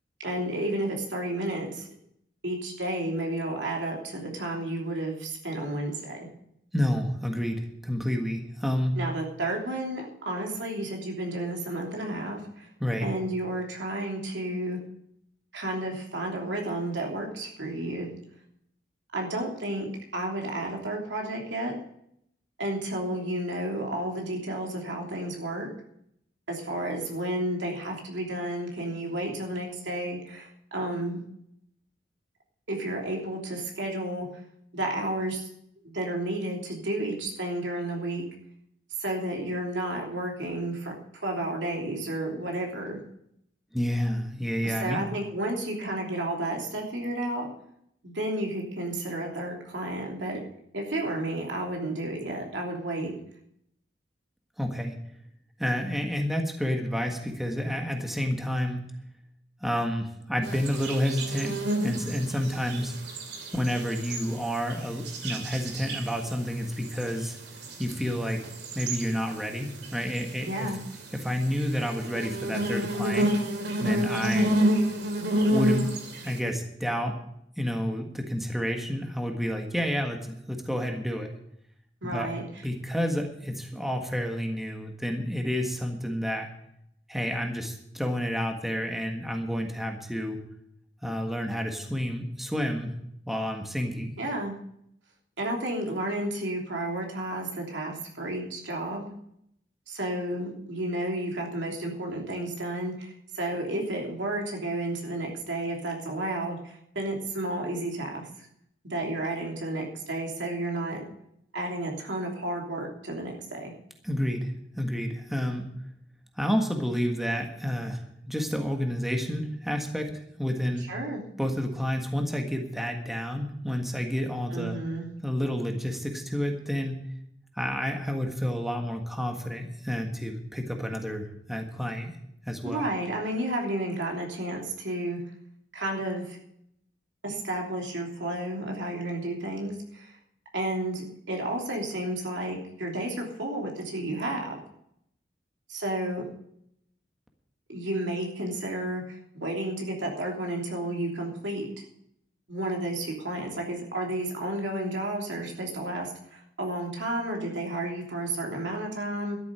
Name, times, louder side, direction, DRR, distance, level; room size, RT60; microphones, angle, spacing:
voice 1, 0.2-1.9 2.4-6.3 8.9-12.7 13.0-14.8 15.5-18.2 19.1-21.8 22.6-25.7 26.5-31.2 32.7-34.3 34.7-35.5 35.8-38.2 39.0-40.9 41.2-43.0 44.6-47.5 48.0-50.4 50.7-53.1 70.4-70.8 82.0-82.4 94.2-94.5 95.4-99.1 99.9-108.3 108.8-111.1 111.5-113.7 120.9-121.2 124.5-125.1 132.6-135.2 135.7-136.4 137.2-140.2 140.5-144.6 145.7-146.2 147.7-151.7 152.5-159.4, right 1 dB, 85° right, 0 dB, 3.1 m, -32 dB
voice 2, 6.7-9.0 12.8-13.1 43.7-45.0 54.6-55.0 55.6-58.9 59.6-61.6 61.8-62.9 63.5-67.4 67.8-68.4 68.7-70.7 71.1-73.3 73.8-74.5 75.5-75.9 76.2-77.2 77.6-81.3 82.1-82.3 82.6-86.5 87.1-90.4 91.0-93.0 93.2-94.2 114.0-115.7 116.4-120.9 121.4-124.8 125.2-127.0 127.5-132.2 132.5-132.8, equal, ahead, 3 dB, 1.6 m, -30 dB
sound 1, 60.4-64.3 64.7-66.3 66.9-67.2 67.6-67.9 68.3-69.1 69.8-70.2 71.6-76.4, equal, 65° right, 2.6 m, -29 dB
12.5 x 7.6 x 9.2 m, 0.74 s
head